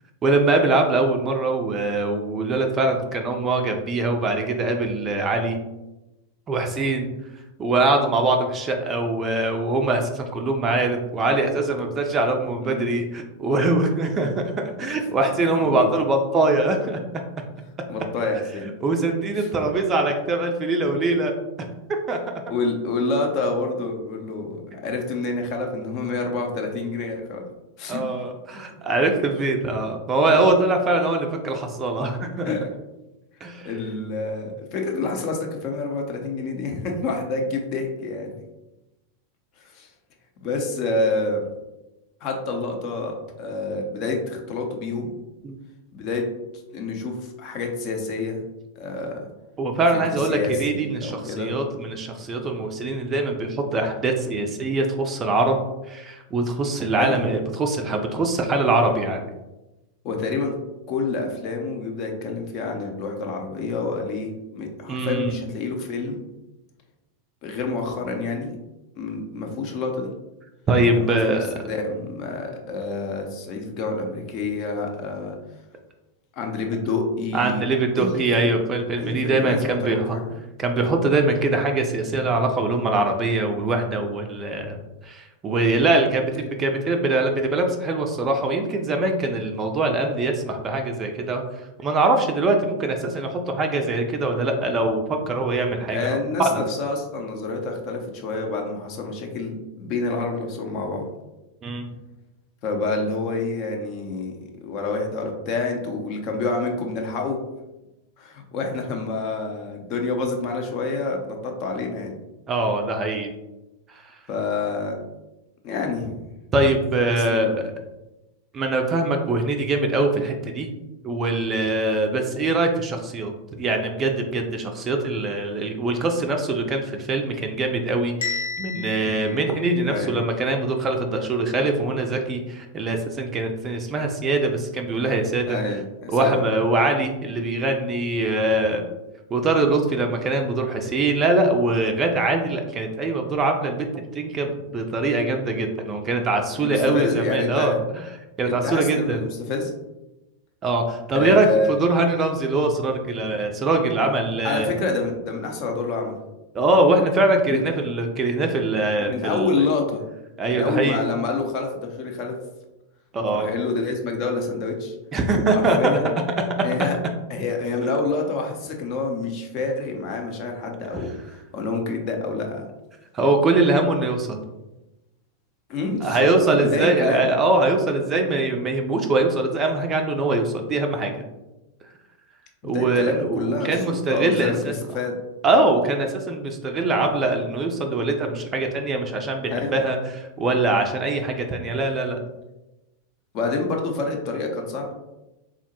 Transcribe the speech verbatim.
ولما قابل عبلة أول مرة و- والولد فعلا كان هو معجب بيها، وبعد كده قابل علي وحسين، وقعدوا مع بعض في الشقة و- وهم أساسا كلهم معارف، وعلي أساسا ما بتاعش على أمه من بدري و... وحسين هم بعطوا له بطاية بطاية يا حسين. وسندين الترابيزة على كتاب ألف ليلة وليلة. وال... واللقطة برضه بيقول له عرفت منين يا خلف إن هم مية وأربعة وتلاتين جنيه يا خلف؟ اه عرفت البيت. اه فهو هو طلع فعلا هو اللي فك الحصالة. ال- الفكرة اللي حصل أصلا كان فيها مية وأربعة وتلاتين جنيه دي لوحدها تجيب ضحك يعني. بس آه، حتى اللقطة آه، بداية اختلاطه بيهم، بداية إنه يشوف حاجات سياسية آه، هو فعلا عايز وفكر اقول لك هنيدي من سياسي أو كده. الشخصيات من الشخصيات والممثلين اللي دايما بيحط احداث سياسيه تخص العرب وتخص العالم، بتخص الح... بتخص حال العرب يعني. وتقريبا كل أفلامه بيبدأ يتكلم فيها عن الوحدة العربية وليه م- حرفيا امم مش هتلاقي له فيلم غير مؤخرا يعني م- ما فيهوش اللقطة دي. طيب همام في آه، أمستردام، آه، آه، صعيدي في الجامعة الأمريكية، آه، عندليب عند الدقي، ليفل دوكي، ايوه في الفيلم دي الفيلم دايما الاسم كان بتاع بيحط حاجة. كان بيحط دايما كده حاجه سياسيه لها علاقه بالامه العربيه والوحده وال ولا اللي كانت بتبقى كانت بتبقى بتبقى لمسه حلوه الصراحه. ويمكن زمان كان الموضوع الامني يسمح بحاجه زي كده، وما نعرفش دلوقتي ممكن اساسا يحطوا حاجه زي كده ولا لا، لو فكر هو يعمل حاجه آه، الله الناس اعلم. نفسها أصلا نظريتها اختلفت شوية بعد ما حصل مشاكل بين العرب نفسهم مع بعض. امم فبقى اللي هو ايه يعني، ولا واحد ولا بتاع، انتوا اللي كان بيقع منكم بنلحقه، واحنا لما الدنيا باظت معانا شوية بتنططوا علينا يعني. اه ده حقيقي. ف يعني طيب بس ال... آه، ما انا فاهمك، وهنيدي جامد قوي في الحته دي وال بس ايه رايك في الشخصيات؟ يعني بجد بجد شخصيات ال... ال- والكاست نفسه اللي كان في الفيلم كان جامد قوي. من من هنيدي نفسه ايوه. لما كان قايم بدور خلف الدهشوري خالف، ومنى زكي اللي اساسا كانت اسمها سياده بس كان بيقول لها يا ساده، ايوه يا وأحم- سادة. وعلي اللي بيغني آه، وطارق لطفي لما كان قايم بدور حسين. لا لا وغادة عادل لا كانت قايمه بدور عبله البت بتنكب بطريقه جامده جدا، وكانت عسوله قوي مستفز يعني، زمان اه. انت كانت انت عسوله حاسس ان جدا. مستفز. اه طب ايه رايك في آه... دور هاني رمزي اللي هو سراج سراج اللي عمل على اه فكرة ده من... ده من احسن الادوار اللي هو عملها. آه، واحنا فعلا من... كرهناه في ال... كرهناه في ال... من في اول ال... لقطة، من ايوه ده اول ما حقيقي. لما قال له خلف الدشوري خلف، فراح اه قايل له ده اسمك ده ولا سندوتش؟ حرفيا هي هي هي من اول لقطة وحسسك ان هو مش فارق معاه مشاعر حد، او او انه ممكن يتضايق او لا. هو كل اللي همه انه يوصل. امم بالظبط هيوصل من اي ازاي؟ كلام. اه هيوصل ازاي ما ي- ما يهموش هو هيوصل ازاي، اهم حاجه عنده ان هو يوصل، دي اهم حاجه. ده و... الكلام كلها وكان السلطة مستغل والزمن اساسا المستفاد. اه وكان اساسا بيستغل عبلة انه يوصل لوالدها، مش حاجه تانية، مش عشان ايوه. بيحبها ولا عشان اي حاجه تانية، لا لا لا. وبعدين برضو فرق الطريقة كان صعب.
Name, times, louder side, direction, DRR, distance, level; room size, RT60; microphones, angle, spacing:
voice 1, 0.2-5.6 6.5-7.1 7.6-17.0 18.8-21.3 21.9-22.4 27.9-32.5 33.4-33.7 45.4-45.5 49.6-59.2 64.9-65.4 70.7-71.5 77.3-80.2 80.6-84.8 85.0-91.4 91.8-96.2 96.5-96.6 101.6-101.9 112.5-113.3 116.5-117.7 118.5-120.7 121.0-123.3 123.6-135.6 136.1-138.8 139.3-143.9 144.1-147.7 148.4-149.2 150.6-154.8 156.5-159.5 160.4-161.0 163.1-163.5 165.1-166.0 173.1-174.4 176.0-181.2 182.6-184.7 185.4-192.2, right 2 dB, 25° right, 4 dB, 0.4 m, -22 dB
voice 2, 15.6-15.9 17.9-18.7 19.4-19.5 22.5-27.4 27.8-28.0 28.7-28.8 30.2-30.3 32.4-32.7 33.6-38.3 39.6-39.9 40.4-41.4 42.2-45.2 45.9-46.2 46.7-48.4 48.8-49.3 50.3-51.5 56.9-57.3 60.0-60.6 60.9-66.2 67.4-68.5 69.0-70.1 71.0-75.4 76.3-77.6 78.0-78.5 79.0-80.3 95.9-101.0 102.6-107.4 108.2-112.1 114.3-115.0 115.6-116.2 117.1-117.5 129.0-129.4 129.8-130.2 135.5-136.4 146.5-147.8 148.4-149.7 151.1-151.7 154.4-156.2 157.5-157.6 159.0-160.0 160.5-162.3 163.3-164.9 165.5-166.2 166.6-167.0 167.3-171.1 171.5-172.6 175.7-177.3 182.6-185.2 189.5-189.8 193.3-194.9, left 3 dB, 40° left, 2 dB, 0.6 m, -27 dB
Bell, 128.2-130.3, left 5 dB, 75° left, 0.7 m, -32 dB
3.8 x 2.1 x 2.8 m, 0.98 s
figure-of-eight pair, 90°, 0 cm